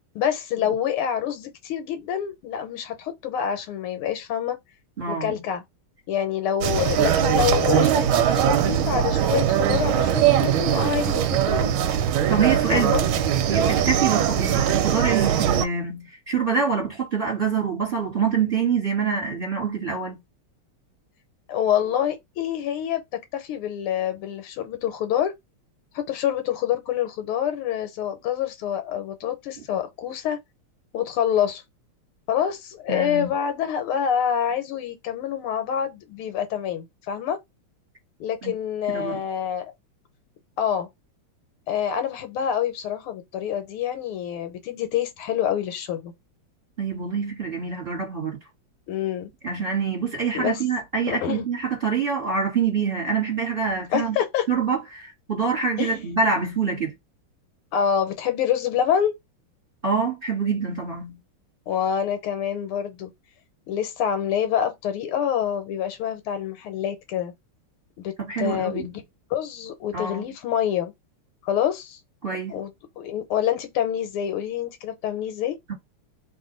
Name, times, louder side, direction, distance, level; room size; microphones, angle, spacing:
voice 1, 0.1-4.6 5.1-5.6 6.1-11.8 12.7-13.0 21.5-25.3 25.9-30.4 30.9-31.6 32.3-37.4 38.2-39.7 40.6-40.9 41.7-46.1 48.9-49.3 50.3-50.6 51.1-51.4 53.9-54.5 55.8-56.0 57.7-59.1 61.7-63.1 63.7-67.3 68.0-69.0 69.3-70.9 71.4-72.0 72.5-75.6, left 9 dB, 85° left, 1.7 m, -26 dB
voice 2, 5.0-5.4 12.3-20.2 32.9-33.3 38.4-38.5 38.9-39.2 46.8-48.4 49.4-54.1 54.5-56.9 59.8-61.2 68.2-68.9 69.9-70.2 72.2-72.6, right 5 dB, 30° right, 1.5 m, -25 dB
sound 1, 6.6-15.7, right 10 dB, 80° right, 1.4 m, -21 dB
3.3 x 2.6 x 3.8 m
omnidirectional pair, 2.4 m